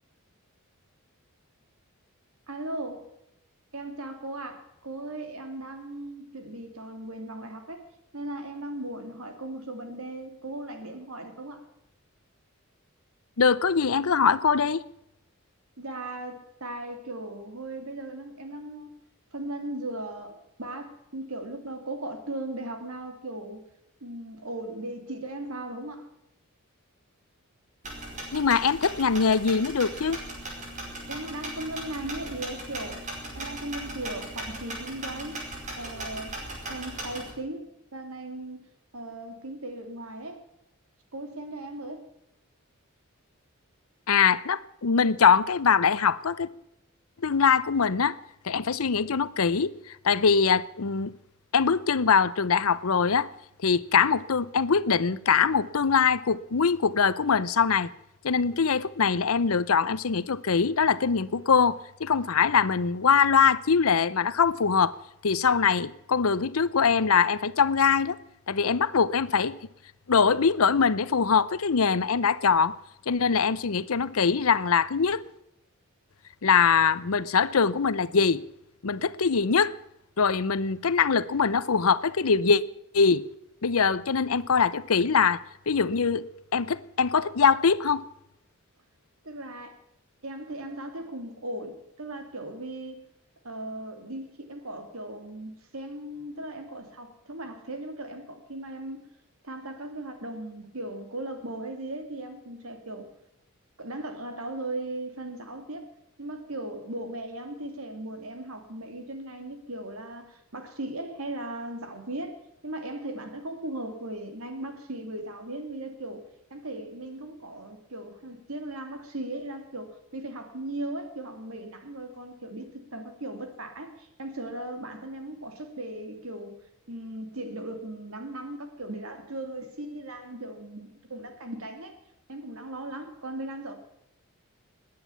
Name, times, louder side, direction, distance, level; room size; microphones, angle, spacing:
voice 1, 2.5-3.1 3.7-7.8 8.1-11.6 15.8-18.9 19.3-23.6 24.0-26.1 31.1-33.0 33.3-35.4 35.8-36.4 36.7-38.6 38.9-40.4 41.1-42.0 89.2-89.8 90.2-93.0 93.4-99.1 99.4-103.1 103.8-105.8 106.2-112.4 112.6-116.2 116.5-126.5 126.9-132.0 132.3-133.7, right 1 dB, 70° right, 2.7 m, -37 dB
voice 2, 13.4-14.8 28.3-30.2 44.1-46.5 47.2-48.2 48.4-51.1 51.5-53.3 53.6-57.9 58.2-64.9 65.2-68.2 68.5-69.6 70.1-72.7 73.1-75.2 76.4-78.4 78.8-79.7 80.2-82.6 82.9-83.2 83.6-86.3 86.5-88.0, left 6 dB, 75° left, 0.7 m, -23 dB
sound 1, 27.8-37.3, right 1 dB, 35° right, 5.0 m, -38 dB
20.5 x 9.4 x 7.0 m
head